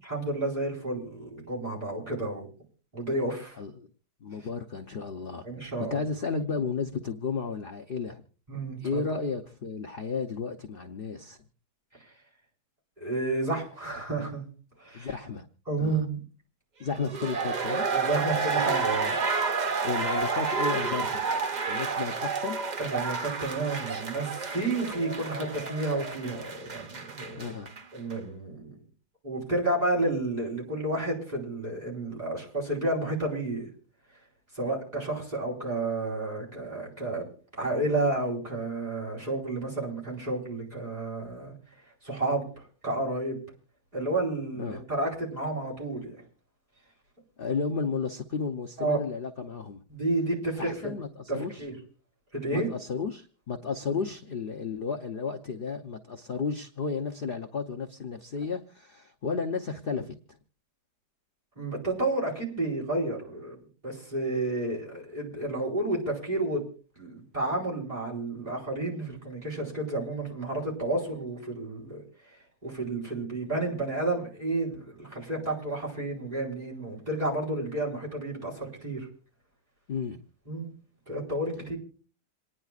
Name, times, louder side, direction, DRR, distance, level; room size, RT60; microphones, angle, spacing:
voice 1, 0.0-2.5 2.9-3.6 5.4-6.0 8.5-9.0 13.0-14.5 14.8-15.1 15.7-16.2 17.9-19.1 22.8-27.5 27.9-28.8 29.2-33.7 34.5-37.3 37.5-41.5 42.0-43.4 43.9-46.1 48.8-49.0 49.9-50.8 51.3-51.7 52.3-52.7 61.6-66.6 67.0-72.0 72.3-79.1 80.5-80.7 81.1-81.8, right 2 dB, 25° right, -5 dB, 4.6 m, -31 dB
voice 2, 3.6-3.9 4.2-5.5 5.8-8.2 8.8-11.4 14.9-15.5 15.8-16.0 16.8-17.9 19.8-21.3 21.7-22.6 27.4-27.7 44.5-44.8 47.4-49.8 50.6-51.6 52.5-60.1 79.9-80.2, left 5 dB, 50° left, 5 dB, 0.7 m, -33 dB
sound 1, 17.0-27.8 28.1-28.2, right 4 dB, 85° right, 0.4 m, -30 dB
27.5 x 9.9 x 2.4 m, 0.40 s
omnidirectional pair, 1.8 m